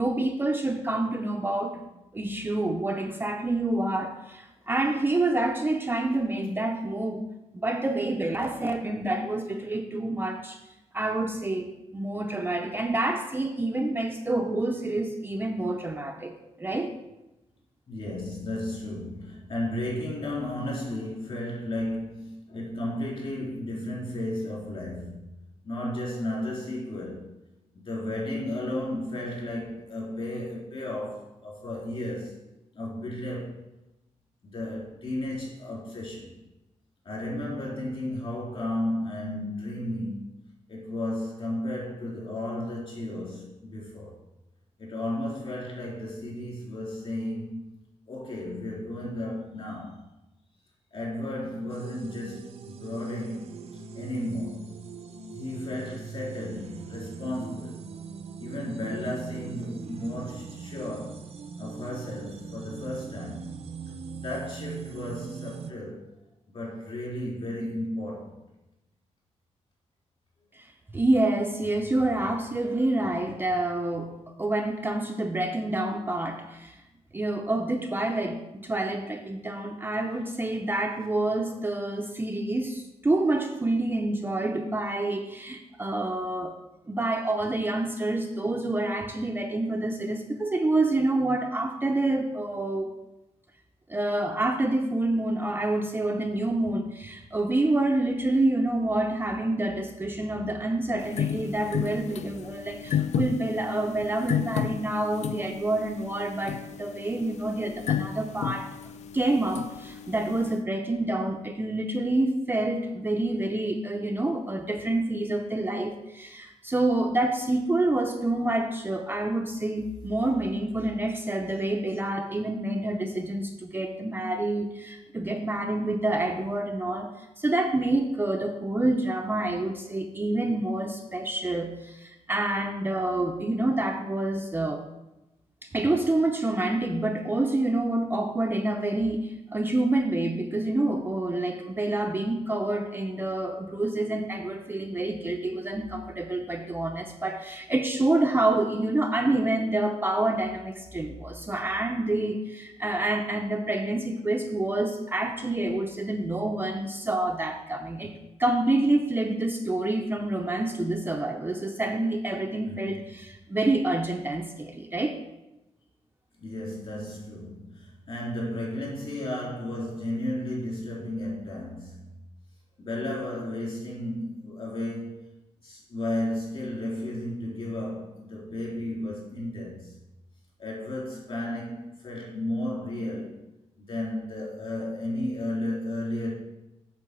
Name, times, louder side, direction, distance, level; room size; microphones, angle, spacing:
voice 1, 0.0-1.8 2.1-7.2 7.5-10.6 10.9-16.9 70.5-70.7 70.9-76.8 77.1-86.6 86.9-92.9 93.9-108.7 109.1-134.8 135.6-165.2, right 2 dB, 15° right, 0.5 m, -27 dB
voice 2, 17.9-25.3 25.6-27.3 27.7-32.4 32.7-33.5 34.4-36.4 37.0-40.4 40.7-44.2 44.8-47.7 48.1-50.0 50.9-54.6 55.3-57.8 58.4-61.2 61.6-63.6 64.1-66.1 66.5-68.4 80.1-80.3 81.4-81.5 162.6-162.9 166.4-172.1 172.8-175.3 175.6-180.0 180.6-183.4 183.8-186.3, left 1 dB, 50° left, 3.4 m, -34 dB
sound 1, 51.7-65.7, right 5 dB, 55° right, 0.6 m, -41 dB
sound 2, 101.0-110.6, left 8 dB, 75° left, 0.4 m, -33 dB
8.5 x 3.8 x 6.8 m
wide cardioid pair, 140°, 12 cm